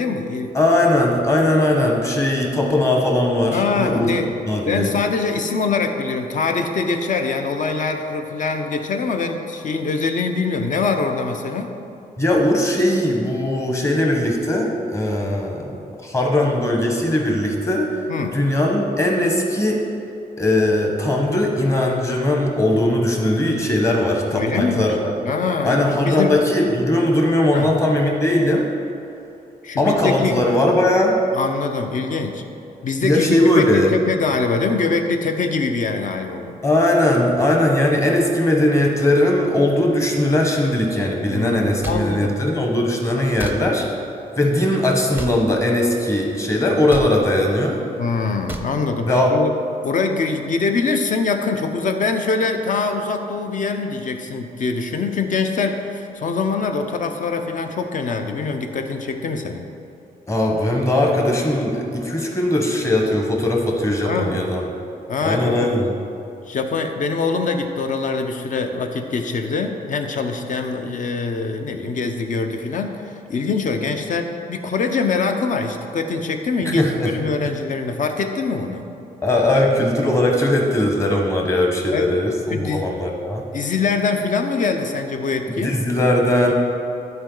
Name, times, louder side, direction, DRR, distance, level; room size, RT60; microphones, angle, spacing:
voice 1, 0.0-0.6 3.5-4.3 4.6-11.7 18.1-18.4 24.3-25.0 25.2-26.4 27.5-27.7 29.6-30.4 31.3-32.4 32.8-36.6 41.3-42.4 48.0-49.5 49.8-59.7 64.1-64.4 65.1-65.8 66.5-78.9 81.9-82.1 82.5-82.8 83.5-85.8, left 4 dB, 55° left, 5 dB, 0.7 m, -23 dB
voice 2, 0.5-4.1 4.4-4.9 12.2-17.9 18.3-19.9 20.4-25.1 25.6-28.7 29.8-31.2 33.0-33.9 36.6-43.8 44.4-47.8 49.1-49.3 60.3-64.6 65.2-65.9 76.6-77.1 79.2-83.4 85.6-86.5, left 1 dB, 20° left, 0 dB, 1.1 m, -19 dB
sound 1, 41.8-42.0 43.4-43.6 45.1-45.4 46.9-47.1 48.5-48.7, right 2 dB, 10° right, 0.5 m, -28 dB
13.5 x 4.6 x 3.9 m, 2.7 s
wide cardioid pair, 140°, 16 cm